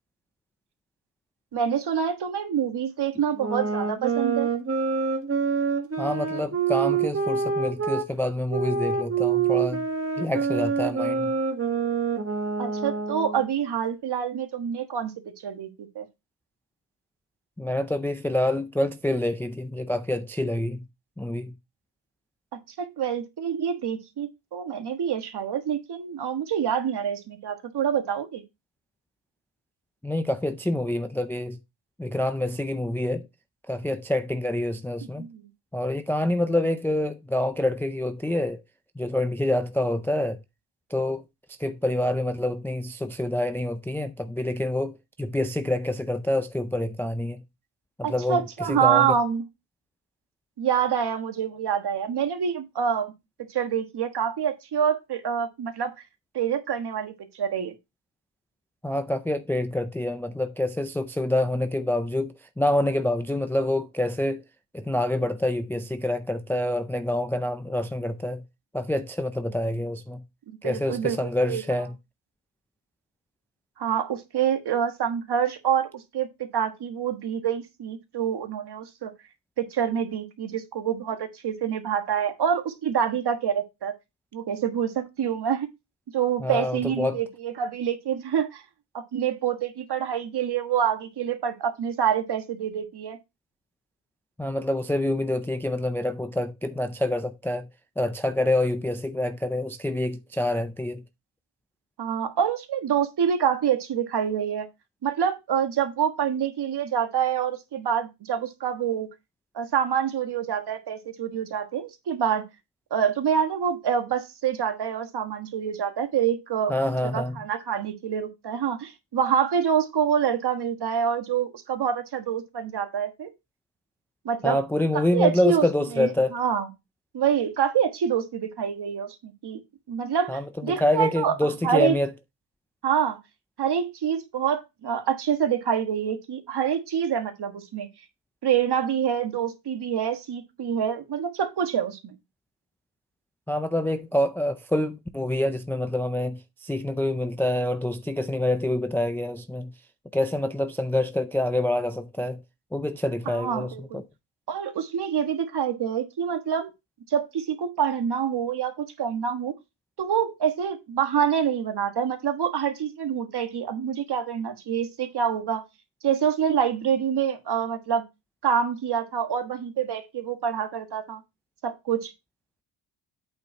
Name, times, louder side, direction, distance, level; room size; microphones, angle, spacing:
voice 1, 1.5-4.5 12.6-15.1 15.4-16.1 22.8-28.4 35.2-35.5 48.0-49.4 50.6-53.1 53.5-55.9 56.3-57.7 70.6-71.6 73.8-79.1 79.6-84.0 84.3-85.7 86.1-88.6 88.9-93.2 102.0-104.7 105.0-109.1 109.5-112.4 112.9-116.7 117.0-123.3 124.2-124.6 124.9-125.7 125.9-126.7 127.1-129.6 129.9-131.3 131.6-132.0 132.8-133.2 133.6-137.9 138.4-142.1 153.3-154.0 154.5-156.7 157.1-159.5 160.0-165.6 166.0-168.0 168.4-171.2 171.6-172.1, right 8 dB, 55° right, 1.5 m, -26 dB
sound 1, 3.4-8.1 8.5-13.5, right 6 dB, 30° right, 1.5 m, -26 dB
voice 2, 6.0-9.8 10.2-11.3 17.6-20.8 21.2-21.5 30.0-31.6 32.0-33.3 33.7-35.3 35.7-38.6 39.0-40.4 40.9-41.2 41.6-47.4 48.0-49.2 58.8-64.4 64.7-68.4 68.7-70.2 70.6-71.9 86.4-87.2 94.4-97.7 98.0-101.0 116.7-117.4 124.4-126.3 130.3-132.1 143.5-149.7 150.1-152.4 152.7-154.0, left 1 dB, 5° left, 0.4 m, -27 dB
8.5 x 4.4 x 4.2 m
cardioid pair, 105°, 47 cm